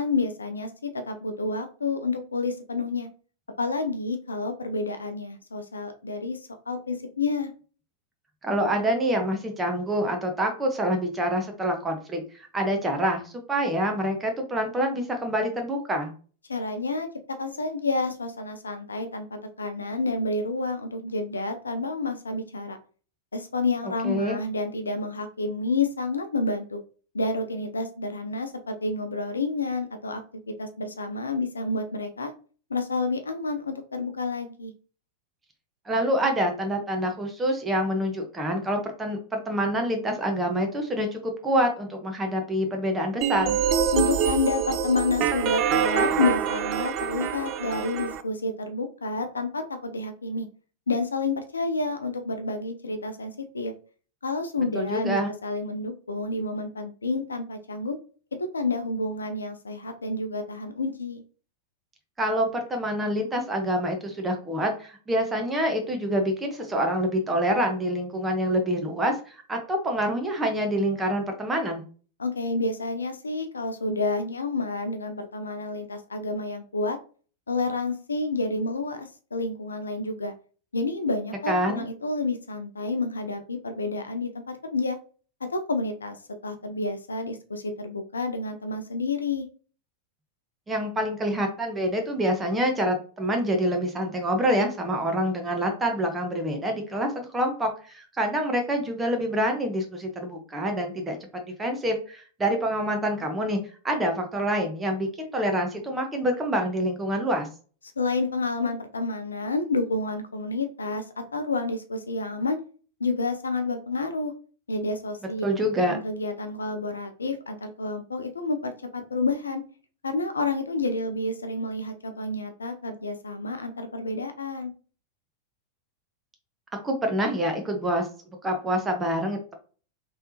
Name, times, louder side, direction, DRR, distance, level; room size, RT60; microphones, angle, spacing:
voice 1, 0.0-3.1 3.6-6.4 6.7-7.5 16.5-22.8 23.3-26.8 27.1-30.2 30.5-32.3 32.7-34.7 43.9-50.5 50.9-53.7 54.2-58.0 58.5-61.2 72.2-77.0 77.5-80.3 80.7-85.0 85.5-86.2 86.4-89.5 108.0-111.0 111.3-112.6 113.0-114.3 114.7-115.4 115.9-119.6 120.0-124.7, left 3 dB, 75° left, 9 dB, 0.5 m, -29 dB
voice 2, 8.4-16.1 24.0-24.4 35.9-43.6 54.7-55.3 62.2-71.8 81.5-81.8 90.7-103.6 103.8-107.5 115.4-116.0 126.8-128.1 128.4-129.5, equal, 15° right, 3 dB, 1.0 m, -26 dB
sound 1, 43.2-48.2, right 8 dB, 35° right, 0.4 m, -25 dB
3.4 x 3.4 x 2.8 m, 0.39 s
figure-of-eight pair, 90°, 0 cm